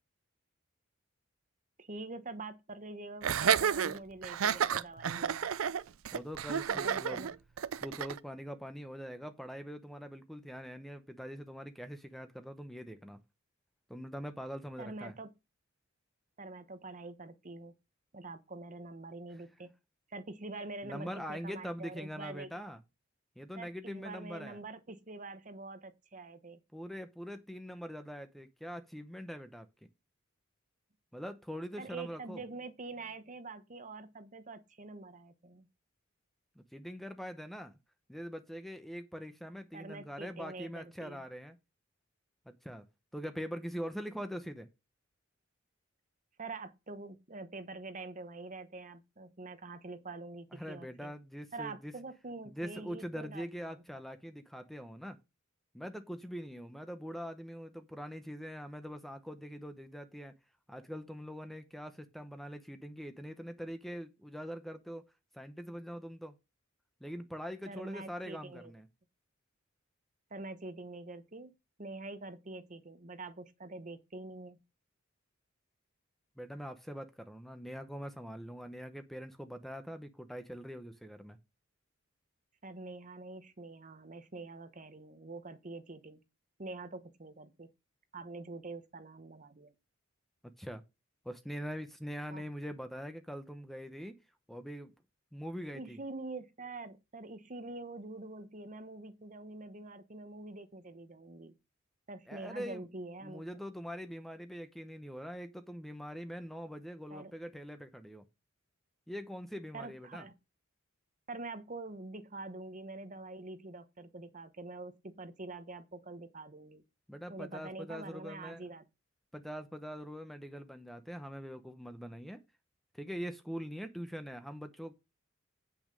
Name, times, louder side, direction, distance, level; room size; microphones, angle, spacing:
voice 1, 1.8-5.5 6.7-7.3 14.8-15.3 16.4-17.7 18.1-19.7 20.1-22.5 23.6-26.6 31.8-35.7 39.7-41.2 46.4-51.1 51.5-53.7 67.7-68.7 70.3-74.6 82.6-86.2 86.6-87.7 88.1-89.7 92.3-92.4 95.7-101.5 102.1-103.4 107.1-107.3 109.7-110.3 111.3-116.8 117.3-118.8, right 3 dB, 40° right, 1.1 m, -45 dB
Laughter, 3.2-8.2, right 8 dB, 80° right, 0.5 m, -31 dB
voice 2, 6.1-7.3 7.8-13.2 13.9-15.2 20.8-22.8 23.4-24.6 26.7-29.7 31.1-32.4 36.7-37.8 38.1-41.6 42.5-42.9 43.1-44.7 50.5-51.9 52.4-55.2 55.7-60.3 60.7-65.0 65.3-66.3 67.0-68.9 76.4-81.4 90.6-90.8 91.2-94.2 94.5-94.9 95.3-96.0 102.3-102.8 103.2-108.2 109.1-110.3 117.1-118.7 119.3-122.4 122.9-124.9, equal, ahead, 0.8 m, -43 dB
8.7 x 6.1 x 5.2 m
head